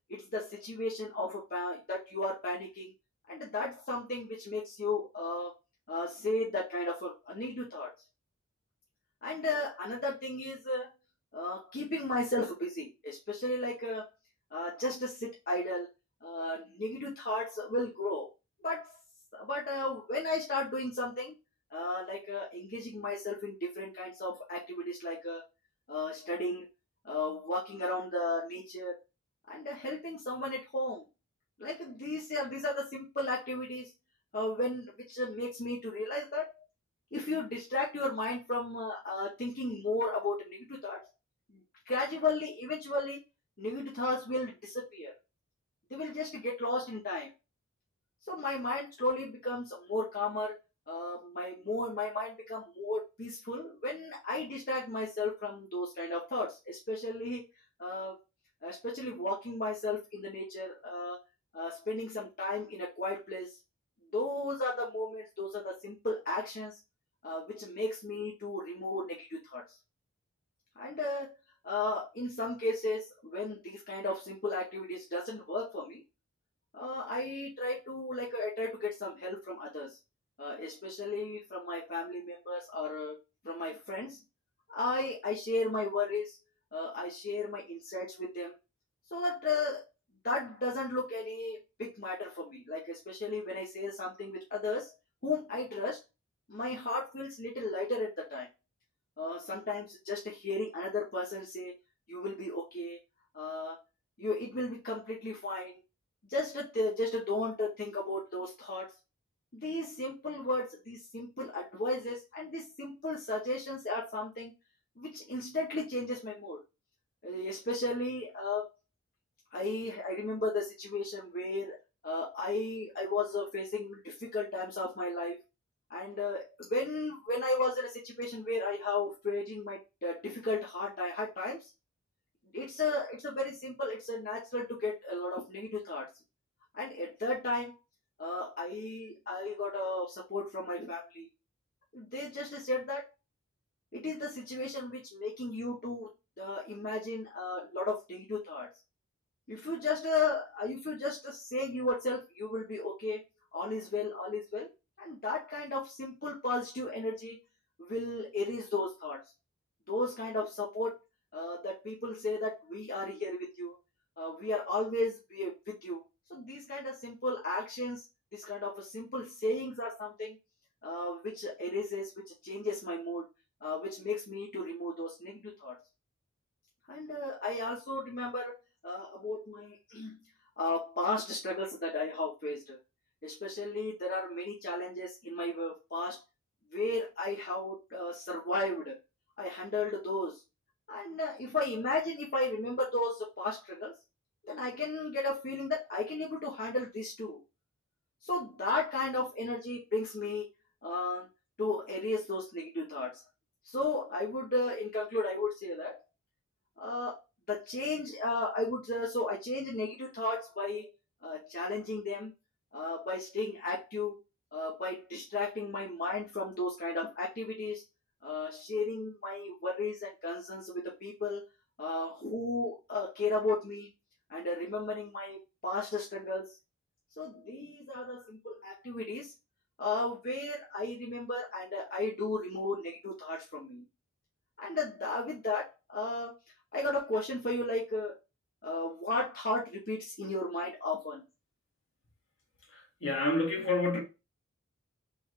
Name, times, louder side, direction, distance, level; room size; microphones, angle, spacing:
voice 1, 0.1-2.9 3.3-5.5 5.9-7.9 9.2-10.9 11.3-14.1 14.5-15.9 16.2-18.3 18.6-18.9 19.3-21.3 21.7-25.4 25.9-26.6 27.0-29.0 29.5-31.0 31.6-33.9 34.3-36.5 37.1-41.0 41.9-43.2 43.6-45.1 45.9-47.3 48.3-50.5 50.9-57.4 57.8-58.2 58.6-61.2 61.5-63.5 64.1-66.7 67.2-69.6 70.8-71.3 71.6-76.0 76.7-80.0 80.4-83.1 83.4-84.2 84.7-86.4 86.7-88.5 89.1-89.8 90.2-94.9 95.2-96.0 96.5-98.5 99.2-101.7 102.1-103.0 103.3-103.8 104.2-105.8 106.3-108.9 109.5-114.5 115.0-116.6 117.2-118.7 119.5-121.7 122.0-125.4 125.9-131.6 132.5-136.1 136.7-137.7 138.2-141.3 141.9-143.0 143.9-146.1 146.4-148.7 149.5-153.2 153.5-154.7 155.0-157.4 157.8-159.2 159.9-161.0 161.3-163.7 164.2-165.5 165.8-166.0 166.3-168.0 168.3-170.4 170.8-172.1 172.4-173.2 173.6-175.7 176.9-178.5 178.8-180.2 180.6-182.8 183.2-186.2 186.7-189.0 189.4-190.3 190.9-193.9 194.5-197.4 198.2-200.4 200.8-201.3 201.6-203.2 203.7-206.0 206.8-207.2 207.5-210.9 211.2-212.3 212.7-214.1 214.5-217.8 218.2-221.4 221.8-223.9 224.3-226.5 227.2-229.3 229.8-233.8 234.6-236.3 236.7-238.1 238.6-241.2, left 2 dB, 45° left, 0.8 m, -35 dB
voice 2, 242.7-244.0, left 2 dB, 70° left, 1.7 m, -29 dB
3.6 x 3.5 x 3.1 m
head